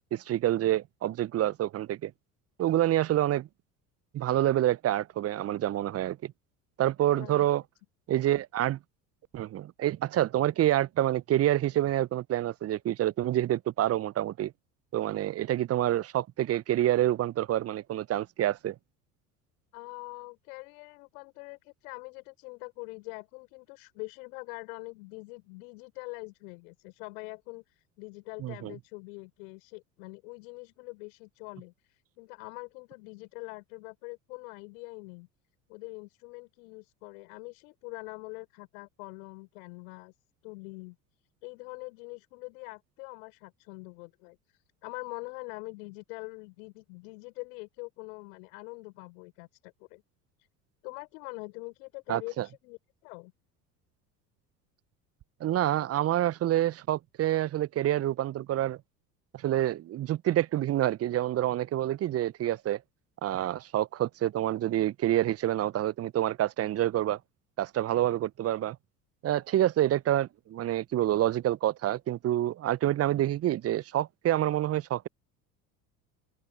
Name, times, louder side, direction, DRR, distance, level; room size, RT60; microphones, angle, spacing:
voice 1, 0.1-2.1 2.6-3.5 4.1-6.3 6.8-7.6 8.1-8.8 9.3-14.5 14.9-18.7 28.4-28.7 52.1-52.5 55.4-58.8 59.3-62.8 63.2-67.2 67.6-68.8 69.2-75.1, right 13 dB, 30° right, 0.7 m, -27 dB
voice 2, 7.1-7.5 19.7-35.3 35.7-40.1 40.4-41.0 41.4-50.0 50.8-53.3, left 29 dB, 65° left, 6.6 m, -44 dB
open air
hypercardioid pair, 70°, 47 cm